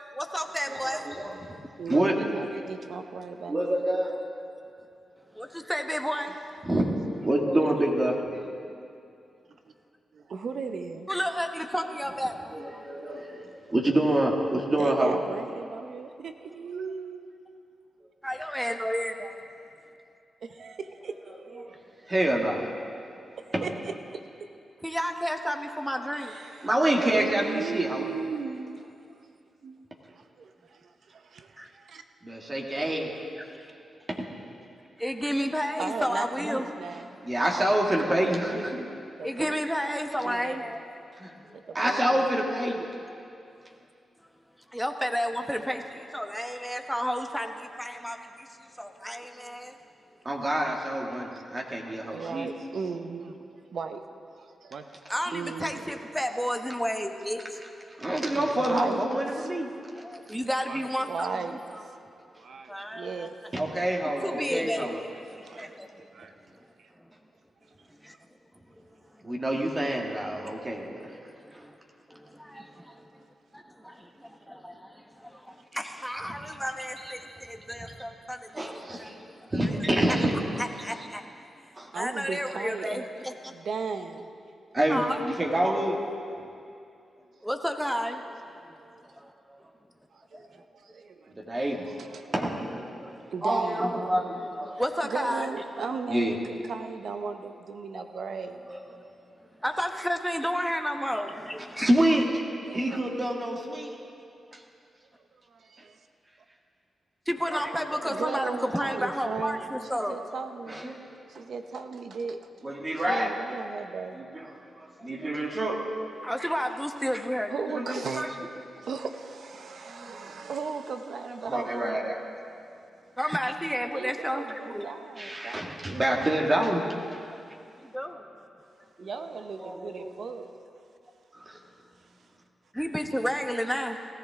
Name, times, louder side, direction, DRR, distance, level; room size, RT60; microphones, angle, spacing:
voice 1, 0.2-1.1 5.3-6.4 11.1-12.6 18.2-19.3 24.8-26.3 31.6-31.7 35.0-36.7 39.2-40.8 44.7-48.5 48.8-49.7 55.1-57.6 59.9-61.8 62.7-63.3 64.2-65.0 65.3-66.0 68.0-68.1 71.0-71.8 72.1-73.0 73.5-79.8 80.5-81.2 81.9-83.5 84.9-85.2 87.4-88.2 88.7-88.8 89.2-89.3 90.3-90.5 94.8-95.5 97.9-98.0 99.6-101.9 102.7-102.8 107.3-110.2 116.2-117.5 123.2-124.9 127.8-128.3 132.7-134.0, equal, ahead, 5 dB, 1.3 m, -32 dB
voice 2, 0.7-1.3 1.9-2.1 3.5-4.2 6.7-6.9 7.2-8.5 12.5-15.1 22.1-22.6 23.5-23.6 26.6-28.0 32.2-33.1 34.1-34.3 37.2-38.9 41.2-41.3 41.7-42.9 50.2-52.5 58.0-59.7 63.5-65.0 69.2-71.1 76.3-76.4 78.5-79.1 79.5-80.3 81.8-81.9 84.7-86.0 91.4-91.9 92.3-93.1 93.4-94.8 96.1-96.4 98.7-99.0 101.8-102.2 102.7-104.0 107.5-107.6 108.1-108.2 110.7-111.2 112.6-113.3 114.2-114.3 115.0-115.8 117.8-118.3 120.0-120.2 120.4-120.5 121.5-122.2 125.2-126.8 127.1-127.2 129.0-129.1 129.6-130.1 131.5-131.6, right 1 dB, 35° right, 0 dB, 2.1 m, -27 dB
voice 3, 1.8-3.8 10.1-11.1 14.5-17.2 20.6-21.7 23.6-23.9 26.1-26.7 27.0-29.2 29.6-29.8 30.1-30.5 31.1-32.0 35.8-38.7 39.2-39.6 40.2-40.8 41.5-42.3 50.5-50.8 51.1-51.4 51.8-54.0 54.4-56.0 58.3-59.0 59.3-59.5 60.6-61.9 62.4-63.3 65.4-65.8 66.1-66.3 66.8-66.9 81.9-83.1 83.5-84.3 88.8-89.0 90.1-91.3 92.0-92.4 93.3-94.0 94.7-98.6 102.6-103.3 105.5-106.0 108.1-109.6 109.9-110.8 111.3-112.4 113.0-114.4 117.5-118.3 118.7-122.1 123.9-126.3 129.0-130.5, right 5 dB, 70° right, 8 dB, 0.8 m, -37 dB
18.5 x 14.0 x 3.7 m, 2.5 s
supercardioid pair, 45°, 0 cm